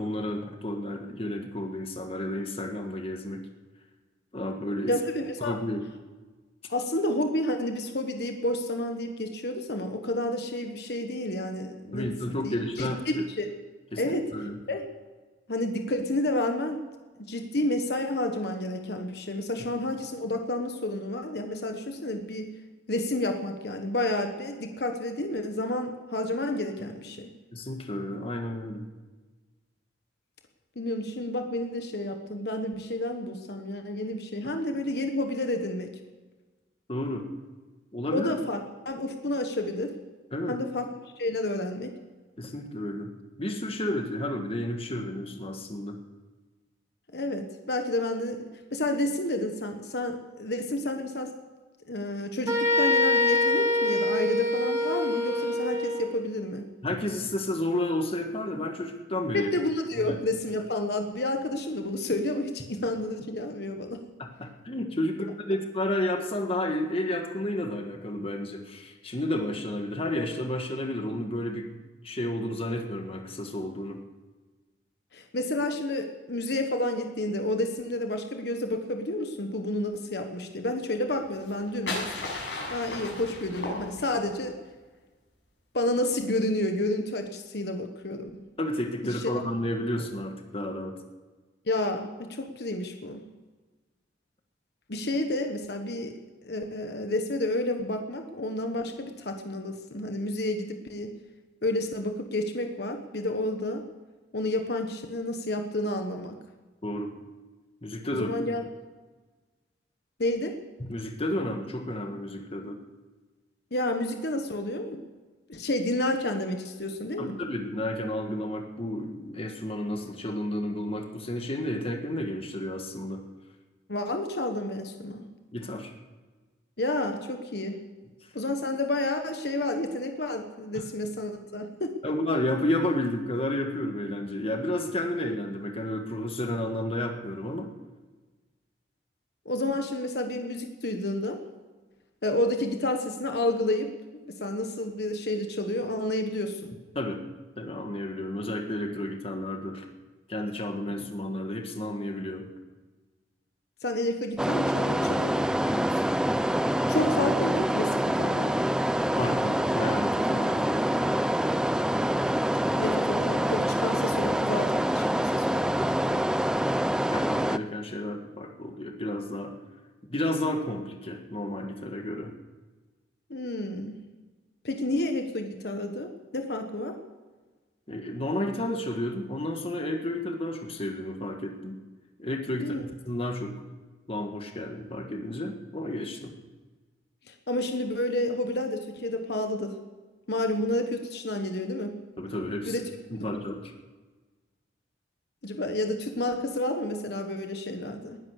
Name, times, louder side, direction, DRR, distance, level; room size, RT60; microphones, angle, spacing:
voice 1, 0.0-3.4 4.3-4.9 5.4-5.8 11.9-13.0 13.9-14.6 26.8-26.9 27.5-28.9 36.9-37.2 37.9-38.3 40.3-40.6 42.4-43.1 43.4-46.0 56.8-59.5 60.0-60.2 64.2-71.7 72.0-74.0 88.6-91.0 106.8-107.1 107.8-108.3 110.8-112.8 117.2-123.2 125.5-125.9 130.7-130.8 132.0-137.7 147.0-147.2 147.6-149.9 150.3-152.5 155.6-155.9 159.2-161.0 167.1-169.5 170.1-172.3 177.9-181.8 182.2-182.8 183.1-183.5 184.1-186.3 192.2-192.8 193.1-193.7, left 1 dB, 30° left, 4 dB, 1.7 m, -31 dB
voice 2, 4.9-5.6 6.7-13.5 14.0-14.2 14.7-14.8 15.5-16.8 17.3-22.5 22.9-27.3 30.8-35.9 38.1-38.6 38.8-39.9 40.5-40.9 41.2-41.9 47.1-48.4 48.7-51.3 51.9-56.6 59.3-64.0 75.1-82.2 82.7-84.6 85.7-88.4 89.1-89.2 91.7-93.2 94.9-96.1 96.4-101.1 101.6-103.8 104.3-106.4 108.1-108.7 110.2-110.6 113.7-115.0 115.5-117.4 123.9-125.2 126.8-127.7 128.3-131.9 139.4-141.4 142.2-143.9 144.3-146.7 153.8-155.6 156.9-158.5 162.8-166.2 173.3-173.9 174.6-177.0 182.6-182.8 187.3-189.7 190.3-192.0 192.7-192.9 193.4-193.5 195.4-198.2, left 1 dB, 65° left, 5 dB, 1.2 m, -30 dB
sound 1, 52.5-56.1, left 2 dB, 20° right, 2.9 m, -25 dB
sound 2, 81.3-84.4, left 2 dB, 90° left, 7.2 m, -35 dB
sound 3, 154.4-167.6, equal, 5° right, 0.4 m, -26 dB
19.5 x 11.0 x 6.5 m, 1.3 s
head